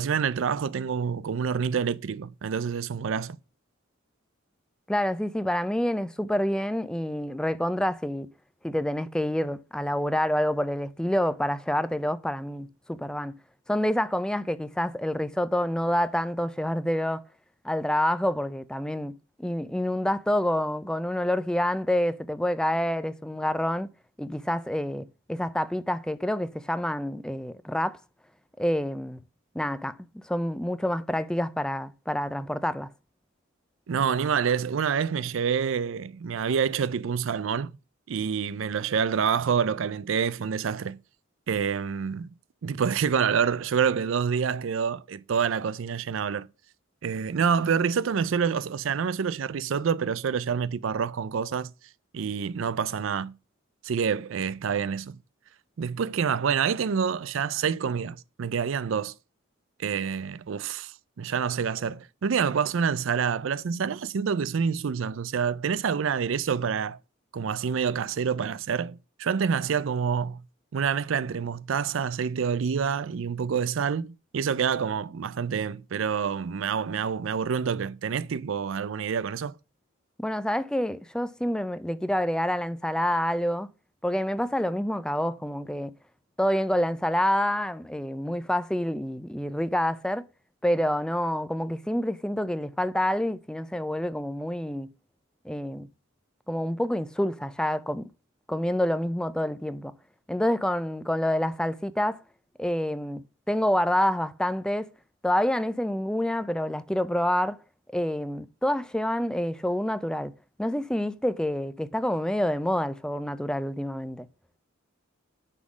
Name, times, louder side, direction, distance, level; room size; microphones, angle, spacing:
voice 1, 0.0-3.4 33.9-37.7 38.1-41.0 41.5-42.3 42.6-46.5 47.0-51.7 52.1-53.3 53.8-55.2 55.8-59.1 59.8-67.0 67.3-70.4 70.7-79.5, right 6 dB, 70° right, 0.4 m, -27 dB
voice 2, 4.9-8.3 8.6-13.3 13.7-17.2 17.6-19.1 19.4-23.9 24.2-28.0 28.6-29.2 29.5-32.9 80.2-83.7 84.0-85.9 86.4-90.3 90.6-94.9 95.4-95.9 96.5-98.1 98.5-99.9 100.3-102.2 102.6-104.9 105.2-107.6 107.9-110.3 110.6-114.3, left 1 dB, 5° left, 0.3 m, -27 dB
9.8 x 3.8 x 6.2 m
head